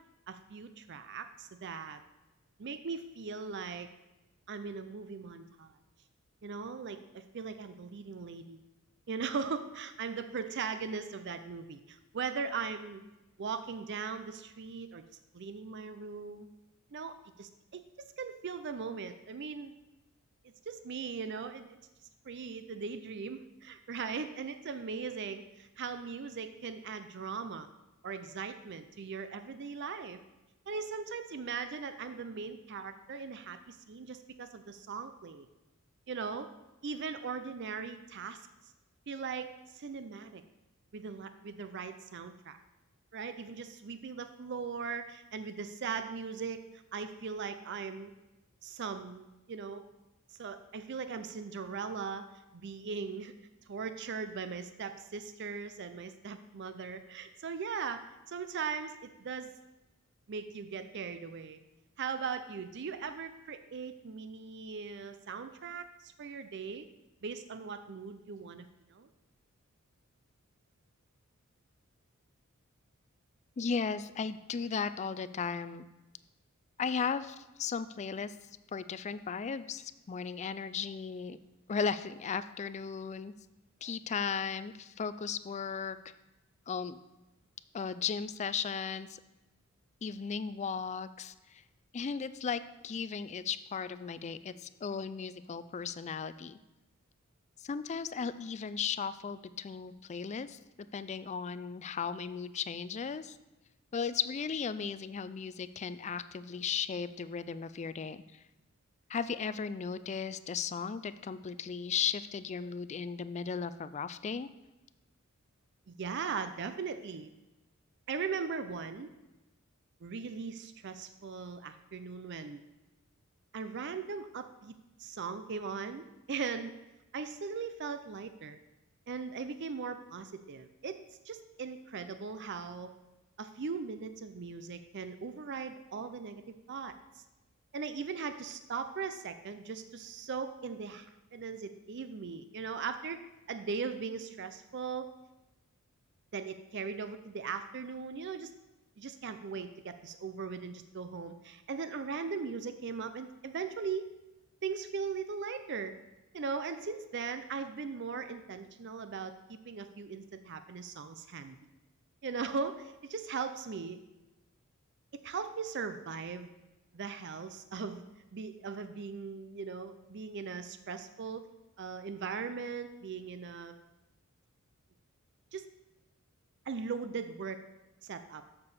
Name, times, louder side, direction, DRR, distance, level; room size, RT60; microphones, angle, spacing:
voice 1, 0.3-2.0 2.6-3.9 4.5-5.7 6.4-8.6 9.1-13.0 13.4-15.0 15.3-16.5 16.9-19.7 20.7-21.8 22.2-27.7 28.0-30.2 30.7-35.5 36.1-36.5 36.8-38.5 39.1-39.5 39.7-40.4 40.9-42.6 43.1-48.1 48.6-49.8 50.4-52.2 52.5-53.3 53.7-58.0 58.3-59.5 60.3-61.6 62.0-66.9 67.2-69.1 115.9-117.3 118.1-119.1 120.0-122.6 123.5-124.7 125.0-126.7 127.1-128.6 129.1-131.0 131.2-132.9 133.4-137.2 137.7-143.2 143.5-145.1 146.3-148.5 149.0-154.1 154.6-155.9 156.3-161.6 162.2-164.0 165.2-166.5 166.9-168.0 168.3-171.5 171.8-173.7 175.5-175.7 176.7-177.6 178.0-178.4, right 5 dB, 55° right, 10 dB, 0.5 m, -39 dB
voice 2, 73.6-75.9 76.8-78.4 78.7-81.4 81.7-83.3 83.8-86.1 86.7-87.0 87.7-89.2 90.0-91.6 91.9-96.6 97.6-100.6 100.9-103.4 103.9-108.4 109.1-114.5, left 6 dB, 35° left, 14 dB, 0.4 m, -36 dB
6.9 x 6.7 x 7.1 m, 1.0 s
head